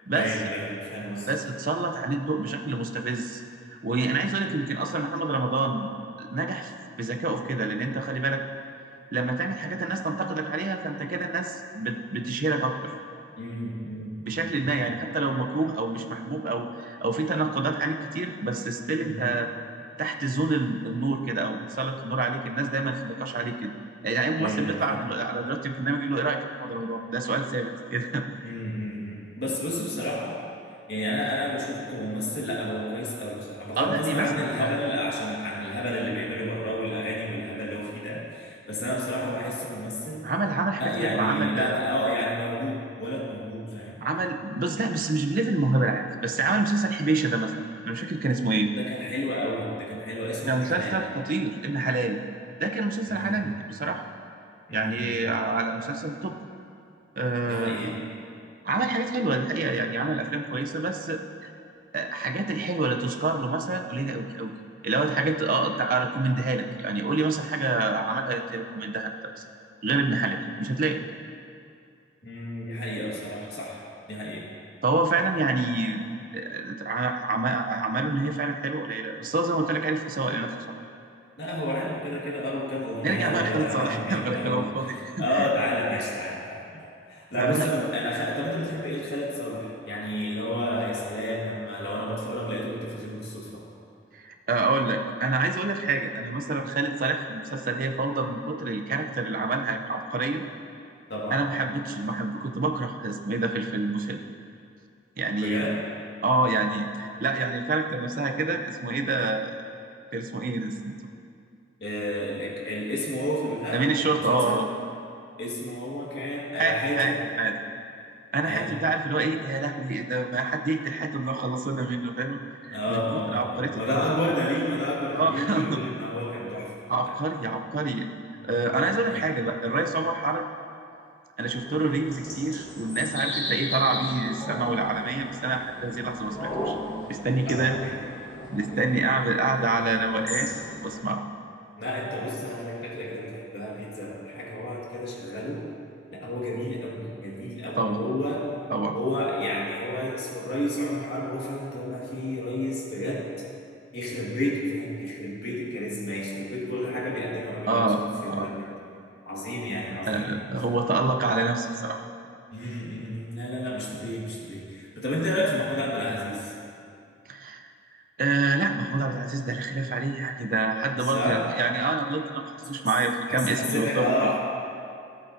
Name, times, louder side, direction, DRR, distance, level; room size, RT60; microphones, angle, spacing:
voice 1, 0.1-1.3 13.4-14.9 18.9-19.2 24.4-25.0 28.4-30.4 30.9-40.2 40.8-44.0 48.7-51.0 53.1-53.4 54.7-55.3 57.4-57.9 72.2-73.8 74.1-74.4 81.4-84.7 85.2-93.6 101.1-101.4 105.4-105.7 111.8-114.6 115.4-117.1 118.4-118.7 122.7-126.7 127.1-127.2 128.4-129.2 137.4-137.9 138.3-138.8 141.8-145.6 146.1-148.4 148.9-153.3 153.9-158.7 159.3-160.3 162.5-166.5 171.1-171.4 173.3-174.4, equal, 65° left, -4 dB, 1.9 m, -30 dB
voice 2, 1.3-3.4 3.8-5.9 6.2-8.4 9.1-12.9 14.3-19.5 20.0-23.7 24.0-28.2 33.8-34.3 34.6-34.7 40.2-41.8 44.0-47.5 47.9-48.7 50.5-52.2 52.6-54.0 54.7-56.3 57.2-58.0 58.6-61.2 61.9-64.5 64.8-69.4 69.8-71.0 74.8-76.1 76.3-80.5 83.0-85.5 87.4-87.7 94.1-100.4 101.3-104.2 105.2-105.6 106.2-109.5 110.1-110.9 113.7-114.7 116.6-117.6 118.3-122.4 122.7-124.0 125.1-125.8 126.9-128.1 128.4-130.5 131.4-136.8 137.1-137.8 138.5-140.5 140.8-141.2 147.8-148.0 148.7-149.0 157.7-158.0 158.3-158.5 160.1-162.0 167.3-167.7 168.2-174.3, right 3 dB, 50° right, 5 dB, 0.6 m, -27 dB
sound 1, 131.4-141.0, left 1 dB, 15° left, 1.4 m, -36 dB
14.0 x 8.4 x 2.7 m, 2.4 s
head